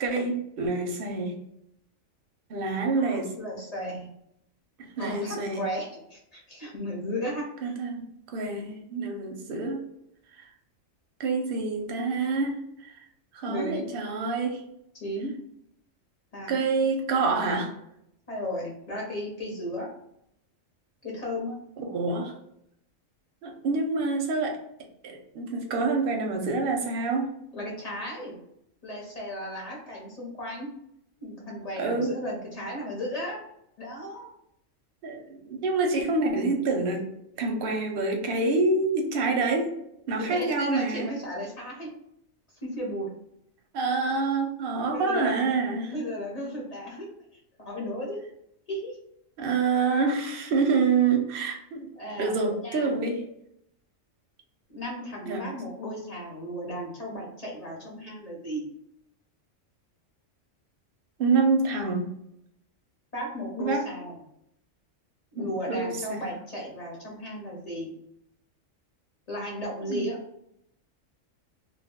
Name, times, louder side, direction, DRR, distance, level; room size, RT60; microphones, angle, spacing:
voice 1, 0.0-1.4 2.5-3.3 5.0-5.6 7.6-8.0 8.3-9.8 10.4-10.5 11.2-12.6 12.9-13.0 13.3-14.6 16.5-17.7 21.8-22.3 23.4-24.6 25.0-27.3 31.8-32.2 35.0-37.1 37.4-39.7 40.1-41.1 43.7-45.9 49.4-51.9 52.2-53.2 55.3-55.4 61.2-62.2 63.6-63.9 65.4-65.9 69.9-70.0, right 3 dB, 55° right, 2 dB, 0.7 m, -27 dB
voice 2, 2.9-4.1 5.0-7.7 13.5-13.9 14.9-15.3 16.3-16.6 18.3-19.9 21.0-21.6 27.5-28.4 28.8-30.7 31.2-33.4 33.8-34.3 40.2-41.9 42.6-43.1 44.9-45.5 45.8-47.1 47.6-48.2 48.7-49.0 52.0-53.0 54.7-58.6 63.1-64.2 65.3-67.9 69.3-70.2, equal, 35° left, -3 dB, 0.8 m, -35 dB
2.3 x 2.2 x 3.5 m, 0.76 s
omnidirectional pair, 1.4 m